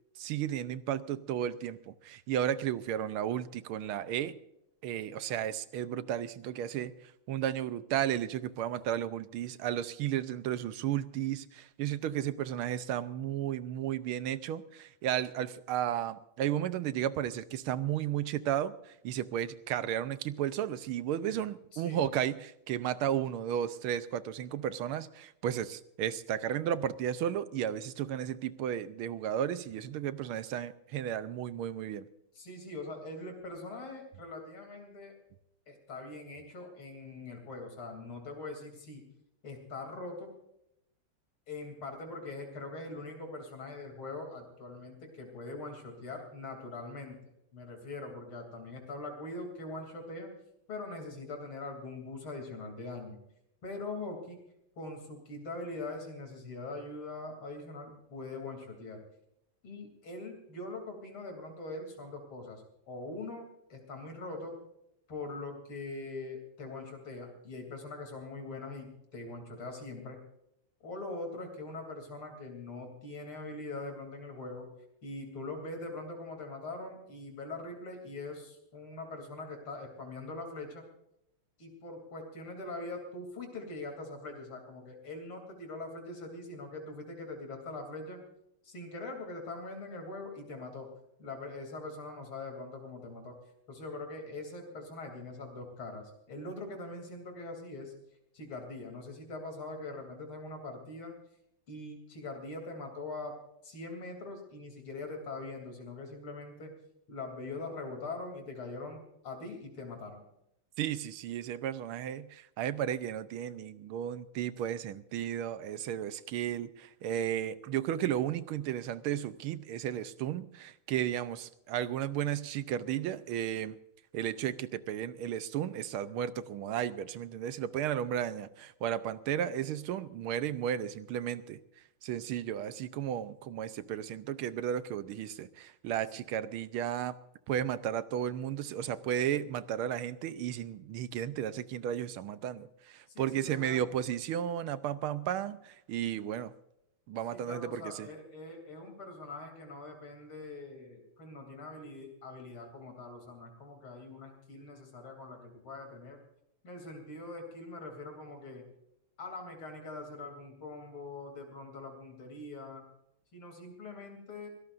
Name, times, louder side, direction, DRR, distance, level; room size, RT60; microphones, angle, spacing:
voice 1, 0.2-4.4 4.8-32.1 110.8-123.8 124.1-131.6 132.0-137.2 137.5-146.5 147.1-148.1, right 10 dB, 85° right, 13 dB, 1.6 m, -34 dB
voice 2, 21.7-22.1 32.3-35.2 35.7-39.0 39.4-40.3 41.5-47.2 47.5-50.3 50.7-53.2 53.6-54.4 54.8-59.0 59.6-64.6 65.1-70.2 70.8-74.7 75.0-80.9 81.6-88.2 88.6-90.9 91.2-93.4 93.7-97.9 98.3-101.1 101.7-103.3 103.6-106.7 107.1-110.2 143.1-143.9 147.3-156.2 156.6-158.6 159.2-162.8 163.3-164.5, left 2 dB, 80° left, 4 dB, 4.0 m, -42 dB
23.5 x 17.5 x 2.6 m, 0.80 s
omnidirectional pair, 2.3 m